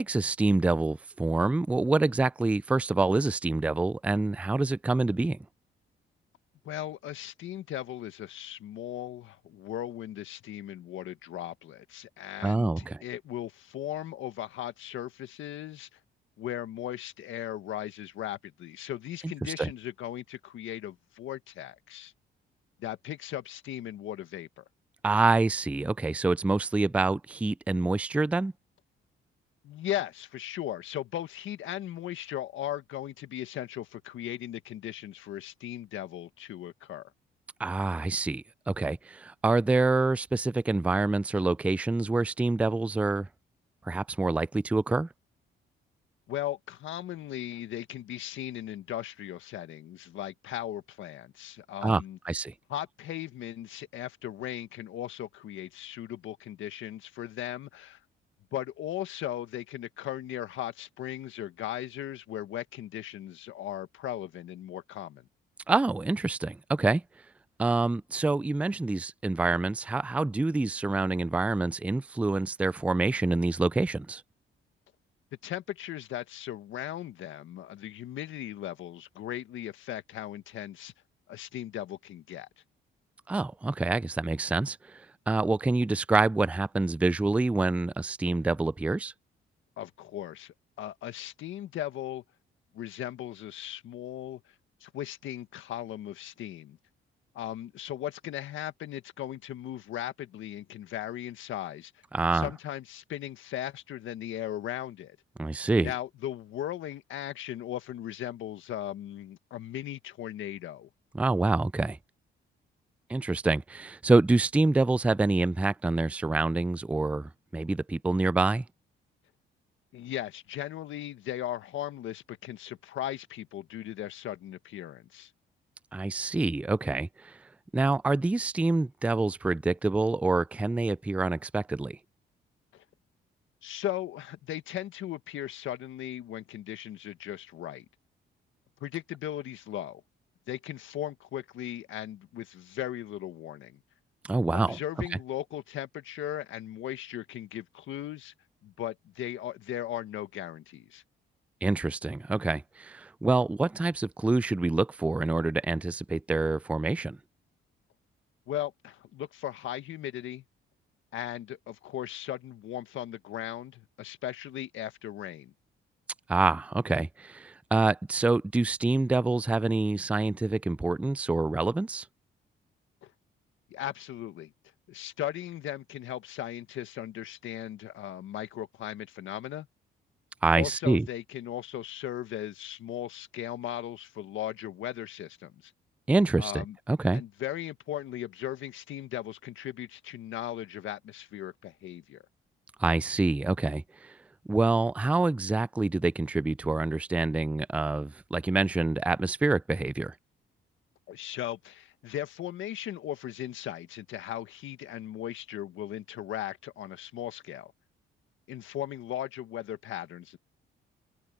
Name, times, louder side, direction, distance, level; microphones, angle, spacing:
voice 1, 0.0-5.4 12.4-13.0 19.2-19.3 19.6-19.7 25.0-28.5 37.6-43.3 43.8-45.1 51.8-52.5 65.7-67.0 67.6-74.2 83.3-89.1 102.1-102.5 105.4-105.9 111.1-112.0 113.1-118.6 125.9-127.4 127.7-132.0 144.3-144.8 151.6-157.2 166.3-172.1 180.4-181.1 186.1-187.2 192.8-194.2 194.5-200.1, right 3 dB, 5° right, 0.3 m, -26 dB
voice 2, 6.6-15.9 16.4-22.1 22.8-24.6 29.6-37.1 46.3-52.2 52.7-58.0 58.5-65.2 75.4-80.9 81.3-82.5 89.8-92.2 92.7-94.4 94.8-96.8 97.3-101.9 102.3-105.2 105.8-110.9 119.9-125.3 132.7-132.8 133.6-137.8 138.8-140.0 140.5-143.8 144.5-148.3 148.6-151.0 158.5-160.4 161.1-165.5 173.0-173.1 173.7-174.5 174.9-179.7 180.5-185.7 186.4-186.8 187.1-192.2 201.1-207.7 208.5-210.4, left 12 dB, 80° left, 1.7 m, -37 dB
cardioid pair, 90°, 20 cm